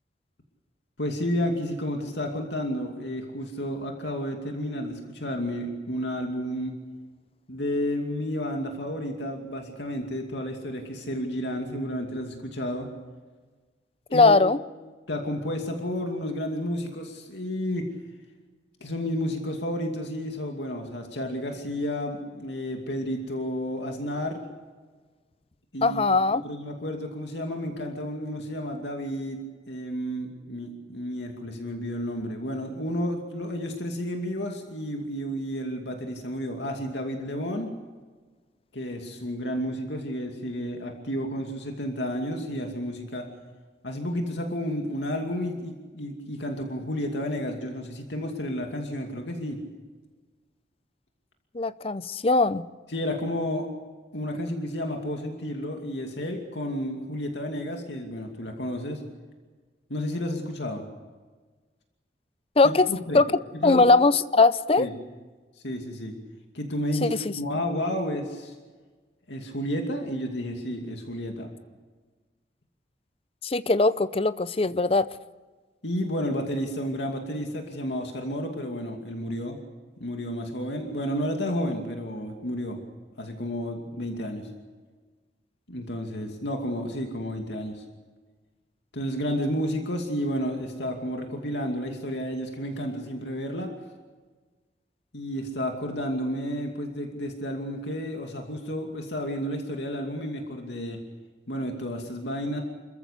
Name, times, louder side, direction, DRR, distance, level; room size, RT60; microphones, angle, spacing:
voice 1, 1.0-6.7 7.5-12.9 14.1-14.3 15.1-17.9 18.8-24.4 25.7-26.0 26.3-29.4 29.7-37.7 38.7-43.3 43.8-49.6 52.9-53.7 54.1-59.0 59.9-60.8 62.6-63.2 63.6-63.8 64.8-64.9 65.6-66.1 66.5-68.5 69.3-71.5 74.7-74.8 75.8-79.6 80.0-82.8 83.2-84.5 85.7-87.8 88.9-93.7 95.1-101.0 101.5-102.6, equal, 75° left, 2 dB, 2.6 m, -31 dB
voice 2, 14.1-14.6 25.8-26.4 51.5-52.6 62.6-62.9 63.1-63.3 63.6-64.9 67.0-67.1 73.4-75.1, left 3 dB, 30° left, 15 dB, 0.6 m, -20 dB
27.5 x 14.5 x 8.3 m, 1.4 s
head